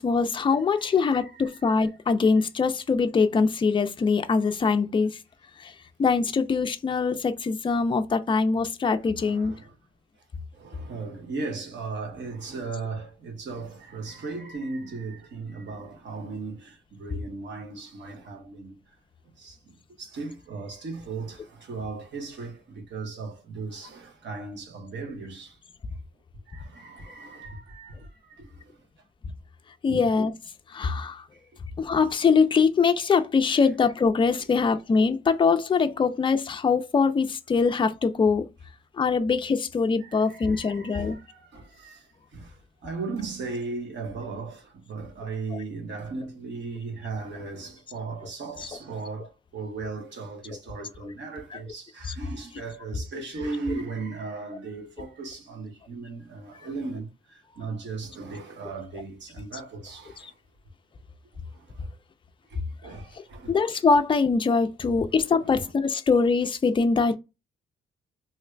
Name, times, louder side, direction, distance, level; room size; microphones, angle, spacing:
voice 1, 0.0-5.2 5.6-5.7 6.0-9.5 29.8-30.3 30.7-31.2 31.8-38.5 39.0-41.2 51.5-51.6 52.0-52.1 63.5-67.2, left 5 dB, 25° left, 0.4 m, -23 dB
voice 2, 0.7-1.9 9.0-9.7 10.5-18.7 19.2-25.6 26.5-28.8 29.9-30.1 31.3-31.4 33.5-33.7 34.3-34.8 40.0-60.3 61.5-61.9 62.5-63.7 65.0-65.7 66.9-67.2, right 3 dB, 65° right, 1.4 m, -37 dB
3.1 x 2.4 x 3.2 m
cardioid pair, 90°, 20 cm